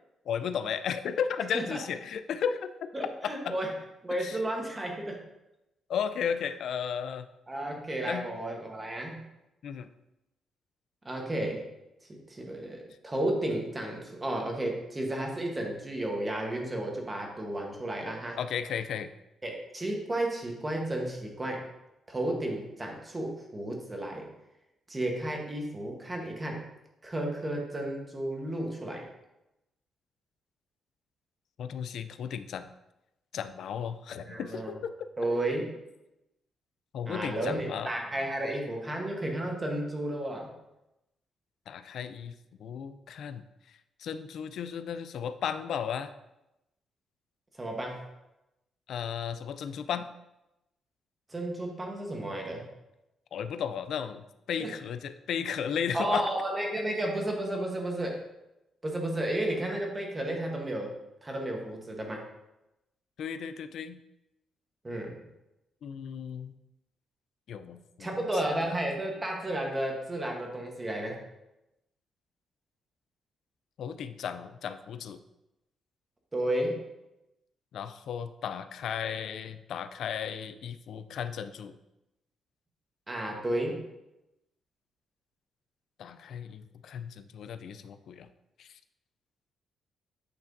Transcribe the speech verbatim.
我也不懂哎，这样子写。我我也是乱猜的。OK OK， 呃，OK， 来我我来啊。嗯哼 ，OK， 其其头顶长出哦 ，OK， 其实它是一整句有押韵，所以我就把它读完出来了哈。OK， 可以可以。哎，奇怪奇怪真奇怪，头顶长出胡子来，解开衣服看一看，颗颗珍珠露出来。什么东西？头顶长长毛哦？对。头顶长毛。打开他的衣服看，就可以看到珍珠了哇！打开衣服看，珍珠就是那个什么棒宝啊？什么棒？呃，什么珍珠棒？珍珠棒是什么来的？我也不懂啊，那种贝壳这贝壳类的。哦，那个那个不是不是不是不是不是不是，因为你看那个贝壳类，它都没有它都没有胡子的嘛。对对对对。嗯嗯，有差不多了，但它也是大自然的自然的东西来的。头顶长长胡子。对。然后打开打开衣服看珍珠。啊，对。打开衣服看珍珠，到底是什么鬼啊？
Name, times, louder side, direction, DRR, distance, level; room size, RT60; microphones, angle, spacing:
voice 1, 0.3-2.7 3.2-3.6 4.2-4.4 5.9-7.3 8.1-8.3 9.6-9.9 18.4-19.1 31.6-32.7 33.3-35.1 36.9-37.9 41.7-43.4 44.0-46.1 48.9-50.1 53.3-56.3 63.2-64.0 65.8-66.5 67.5-68.3 68.6-68.7 73.8-75.2 77.7-81.8 86.0-88.3 88.6-88.7, left 7 dB, 60° left, 11 dB, 0.4 m, -34 dB
voice 2, 2.9-3.7 4.0-5.2 7.5-9.2 11.0-11.6 12.1-18.4 19.4-21.6 22.1-24.3 24.9-26.6 27.0-29.0 34.2-34.8 35.2-35.7 37.0-40.5 47.6-48.0 51.3-52.6 54.6-54.7 55.9-58.2 58.8-60.9 61.2-62.2 64.8-65.2 68.0-71.2 76.3-76.8 83.1-83.8, right 1 dB, 15° right, 1 dB, 1.1 m, -32 dB
9.1 x 5.7 x 2.6 m, 0.91 s
cardioid pair, 170°, 0 cm